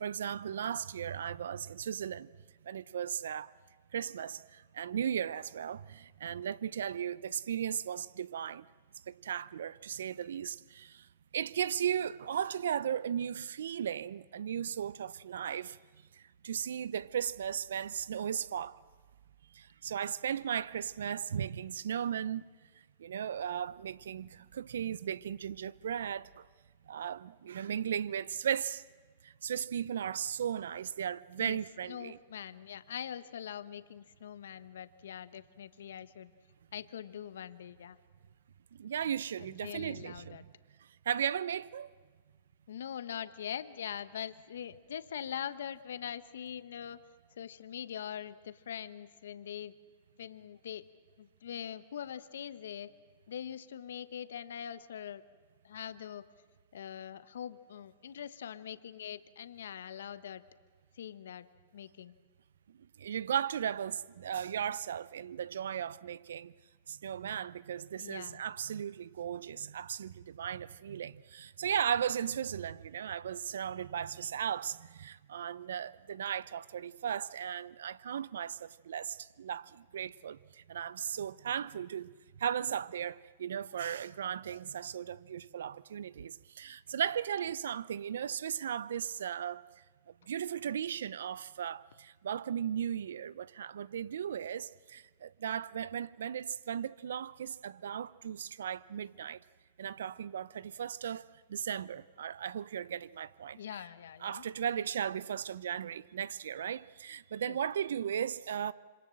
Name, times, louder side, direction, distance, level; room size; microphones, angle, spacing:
voice 1, 0.0-2.3 2.6-3.5 3.9-8.6 9.1-11.1 11.3-15.8 16.2-18.8 19.5-22.5 23.0-26.4 26.9-28.8 29.2-32.2 38.7-40.4 41.1-41.9 63.0-66.5 66.9-89.6 90.3-99.4 99.8-103.6 104.2-108.7, right 9 dB, 80° right, 0.7 m, -36 dB
voice 2, 31.4-36.3 36.7-38.0 39.4-40.5 42.7-47.0 47.3-49.7 50.2-50.8 51.2-52.9 53.3-55.2 55.6-56.3 56.7-60.4 60.9-61.5 61.7-62.2 68.0-68.4 90.2-90.3 103.5-104.4 107.5-107.6, left 9 dB, 75° left, 1.1 m, -43 dB
26.5 x 26.0 x 7.7 m
hypercardioid pair, 120°, 0 cm